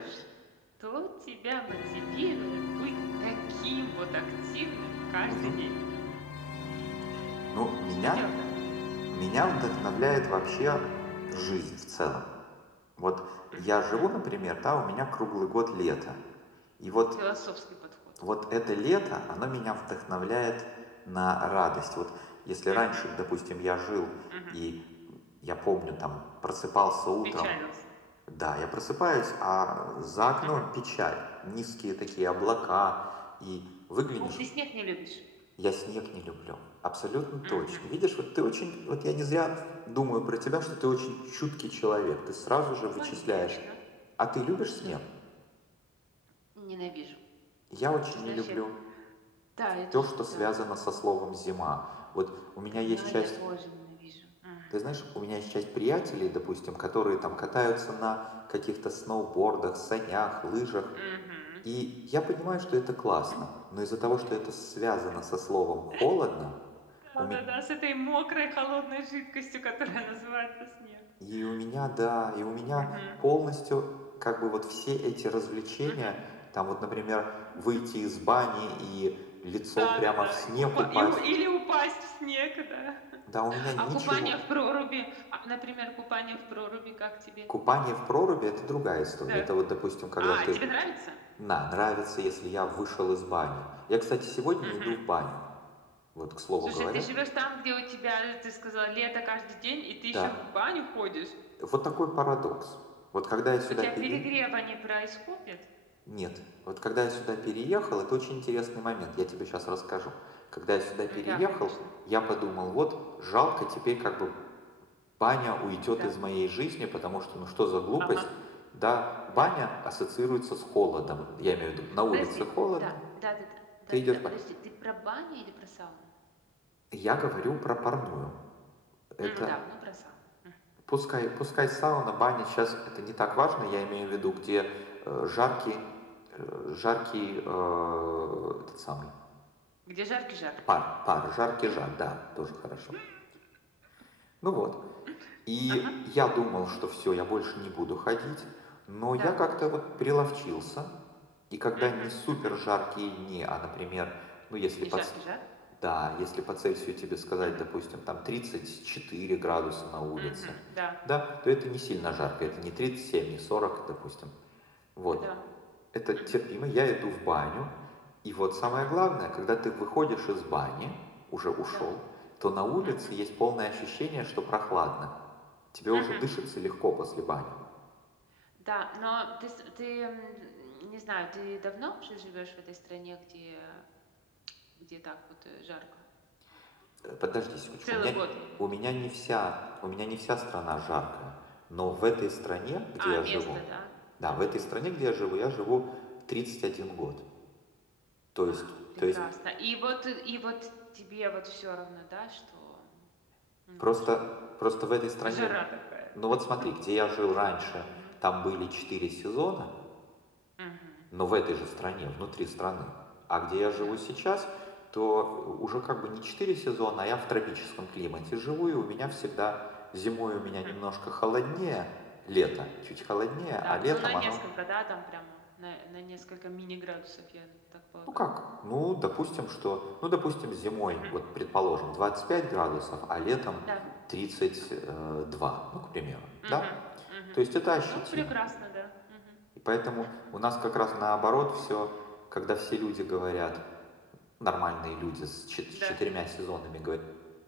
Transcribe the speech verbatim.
Что тебя мотивирует быть таким вот активным каждый Мгм. день? Ну, меня, Что? меня вдохновляет вообще жизнь в целом. Вот я живу, Мгм. например, да, у меня круглый год лето. И вот, Философский подход. вот это лето, оно меня вдохновляет на радость. Вот если Мгм. раньше, допустим, я жил, Мгм. и я помню, там, просыпался утром, Печалился. да, я просыпаюсь, а за Мгм. окном печаль, низкие такие облака, и О, выглянешь, ты снег не любишь? я снег не люблю. Абсолютно точно. Мгм. Видишь, вот ты очень, вот я не зря думаю про тебя, что ты очень чуткий человек. Ты сразу же вычисляешь. Конечно. А ты любишь снег? Ненавижу. Я Ты очень не знаешь, я... люблю Да, я то, тоже, что да. связано со словом зима. Вот у меня есть Да, я часть, тоже ненавижу. ты Мгм. знаешь, у меня есть часть приятелей, допустим, которые там катаются на каких-то сноубордах, санях, лыжах. Мгм. И я понимаю, что это классно, но из-за того, что это связано со словом холодно, у меня, Да-да-да, с этой мокрой холодной жидкостью, которая называется снег. и у меня, да, и у меня Мгм. полностью как бы вот все эти развлечения, Мгм. там вот, например, выйти из бани и лицом прямо в Да-да-да. снег Упа и у упасть, или упасть в снег, да. да, у меня А купание в ничего. проруби, а, например, купание в проруби как тебе? Купание в проруби — это другая история. Да. Это вот, допустим, когда А, тебе ты, нравится? на, нравится, если я вышел из бани. Я, кстати, сегодня иду в Мгм. баню, вот к слову Слушай, ты говоря. живешь там, где у тебя, ты сказала, лето каждый день, и ты еще в Да, баню ходишь? вот такой парадокс. Вот когда я У сюда тебя пере перегрева не происходит? Нет, вот когда я сюда переехал, это очень интересный момент, я тебе сейчас расскажу. Когда я сюда М, да, переехал, конечно. я подумал, вот жалко, теперь как бы баня уйдет из Да. моей жизни, потому что, ну что за Ага. глупость, да, Да. баня ассоциируется с холодом, я имею в виду, на улице Подожди. Да, холодно, да-да-да. ты идешь Да-да-да. в баню. Подожди, ты про баню или про сауну? Я говорю про парную. Ну да, Это ну про сауну. Мгм. Пускай, пускай сауна, баня сейчас это не так важно, я имею в виду, где э, жаркий, э, жаркий, э, этот самый, Где жаркий жар. пар, пар, жаркий жар, да, тоже хорошо. Ну вот, Ага. и я думал, что все, я больше не буду ходить, но я Да. как-то вот приловчился, и когда не Мгм. супер Мгм. жаркие дни, а, например, ну если Не по, ц- жаркий жар? да, если по Цельсию тебе сказать, Мгм. допустим, там тридцать четыре градуса на улице, Мгм. Да. да, то это не сильно жарко, это не тридцать семь, не сорок, допустим. Вот, Да. это Мгм. терпимо, я иду в баню, и вот самое Мгм. главное, когда ты выходишь из бани, уже Да. ушел, то на улице Мгм. есть полное ощущение, что прохладно. Тебе уже Мгм. дышится легко после бани. Да, но ты, с- ты, м, не знаю, ты давно уже живешь в этой стране, где, где так вот э, жарко? Э, Подожди секундочку, у Целый меня, год, я имею у в виду. меня не вся, у меня не вся страна жаркая, но в этой стране, где А, я место, живу, да? да, в этой Мгм. стране, где я живу, я живу тридцать один год. То есть, А, то есть прекрасно. И вот, э, и вот тебе вот все равно, да, что, ну, просто, что просто в этой стране, жара такая. ну вот смотри, где я жил раньше, Мгм. там были четыре сезона, Мгм. но в этой же стране, внутри страны. А где я живу Да. сейчас, то уже как бы не четыре сезона, а я в тропическом климате живу, и у меня всегда зимой у меня Мгм. немножко холоднее, лето чуть холоднее, а Да, ну на летом оно, несколько, да, там прямо на, на несколько мини-градусов, я так ну полагаю. как, ну допустим, что, ну допустим зимой, Мгм. вот предположим, двадцать пять градусов, а летом Да. тридцать два, ну к примеру, да? Мгм. То Мгм. есть это Ну, ощутимо. прекрасно, да. Мгм. И поэтому у нас как раз наоборот все, когда все люди говорят, нормальные люди с чет- с Да. четырьмя сезонами говорят,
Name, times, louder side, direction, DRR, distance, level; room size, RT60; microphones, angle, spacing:
voice 1, 0.8-2.9 3.2-5.8 8.2-8.8 13.5-14.1 17.2-17.6 22.7-23.0 24.3-24.6 27.4-27.7 30.4-30.6 34.1-35.2 37.4-37.8 43.0-43.8 44.8-45.0 46.6-47.2 48.1-48.6 49.6-50.5 52.7-55.0 60.9-61.6 63.3-63.4 64.2-64.4 65.9-66.0 67.0-70.5 70.8-71.0 71.3-71.6 72.7-73.2 75.8-76.1 77.5-77.6 79.7-83.0 83.5-87.5 89.3-89.5 90.2-91.2 94.6-95.0 96.6-101.3 103.8-105.6 111.1-111.7 116.0-116.1 118.0-118.2 119.4-119.5 122.1-122.3 122.8-123.5 123.9-124.0 124.3-126.1 129.2-130.2 130.4-130.6 139.9-140.5 141.7-141.8 142.9-143.2 145.1-145.4 145.7-145.9 149.1-149.6 150.0-150.1 151.8-152.5 154.8-155.4 157.4-157.6 160.2-161.0 162.4-162.6 165.1-165.4 166.2-166.3 168.6-168.9 171.7-171.9 172.8-173.1 175.9-176.2 178.7-183.8 184.9-185.2 185.4-185.8 187.8-188.4 193.0-194.0 194.3-194.6 198.5-198.8 199.1-200.6 200.9-202.9 203.7-203.9 205.2-205.6 205.9-206.1 207.8-208.2 210.6-211.0 213.8-214.0 220.6-220.7 223.6-227.6 227.9-228.2 230.9-231.1 233.6-233.9 234.7-234.8 236.4-236.8 237.1-237.4 237.8-239.4 245.7-246.0, right 5 dB, 65° right, 8 dB, 0.5 m, -35 dB
sound 1, 1.7-11.6, left 7 dB, 85° left, 0.4 m, -36 dB
voice 2, 7.5-8.2 9.1-10.8 11.3-12.2 13.0-16.2 16.8-17.1 18.2-20.5 21.1-24.7 25.4-27.5 28.3-31.2 31.4-33.6 33.9-34.4 35.6-36.6 36.9-39.5 39.9-43.6 44.2-45.0 47.7-48.7 49.9-53.3 54.7-60.9 61.6-66.5 67.2-67.4 71.2-73.9 74.2-80.7 81.0-81.1 83.3-84.3 87.5-90.6 91.4-95.4 96.2-97.0 100.1-100.3 101.6-102.8 103.1-104.2 106.1-106.3 106.6-111.7 112.1-112.9 113.2-114.3 115.2-118.2 118.7-122.3 122.6-123.0 123.9-124.2 126.9-128.3 129.2-129.5 130.9-135.8 136.3-139.1 140.7-142.9 144.4-144.7 145.5-145.8 146.1-150.9 151.6-154.9 155.8-160.5 161.1-164.1 165.0-165.2 166.1-167.7 168.2-170.9 171.3-172.0 172.4-175.1 175.7-177.5 186.5-186.7 187.0-188.1 188.6-189.5 189.8-191.4 191.7-193.6 194.2-197.1 198.4-198.6 199.0-199.2 203.8-204.2 204.6-205.5 206.1-209.7 211.1-212.9 213.3-219.5 219.9-221.9 222.2-224.4 228.2-233.6 234.1-236.6 237.0-238.3 239.7-241.9 242.3-243.5 244.4-247.0, left 2 dB, 15° left, 5 dB, 0.6 m, -31 dB
14.5 x 5.5 x 4.1 m, 1.5 s
head